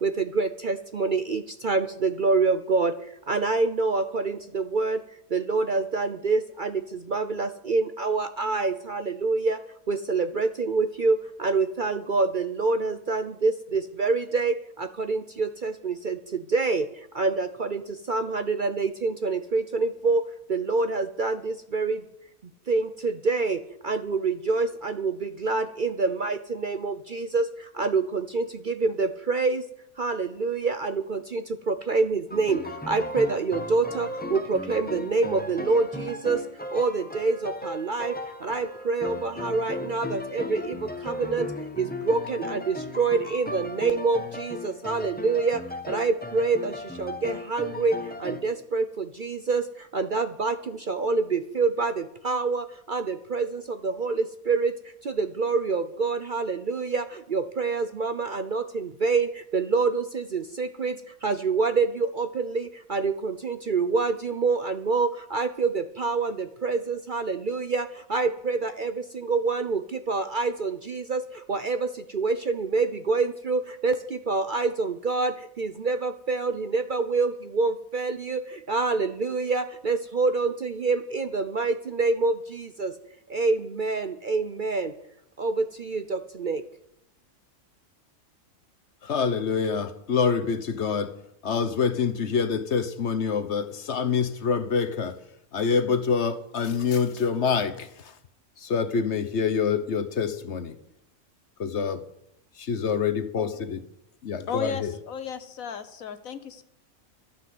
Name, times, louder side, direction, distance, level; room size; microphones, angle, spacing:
voice 1, 0.0-5.0 5.3-20.2 20.5-22.0 22.7-29.6 30.0-36.4 36.7-54.7 55.0-82.9 83.3-84.9 85.4-86.6, right 4 dB, 45° right, 0.7 m, -27 dB
sound 1, 32.3-48.4, left 2 dB, 5° left, 1.1 m, -36 dB
voice 2, 89.0-91.1 91.4-95.2 95.5-98.1 98.6-100.7 101.6-102.0 102.6-103.8 104.2-104.9, left 6 dB, 55° left, 1.3 m, -26 dB
voice 3, 104.5-106.6, left 7 dB, 75° left, 1.6 m, -35 dB
13.0 x 12.0 x 7.8 m
omnidirectional pair, 1.5 m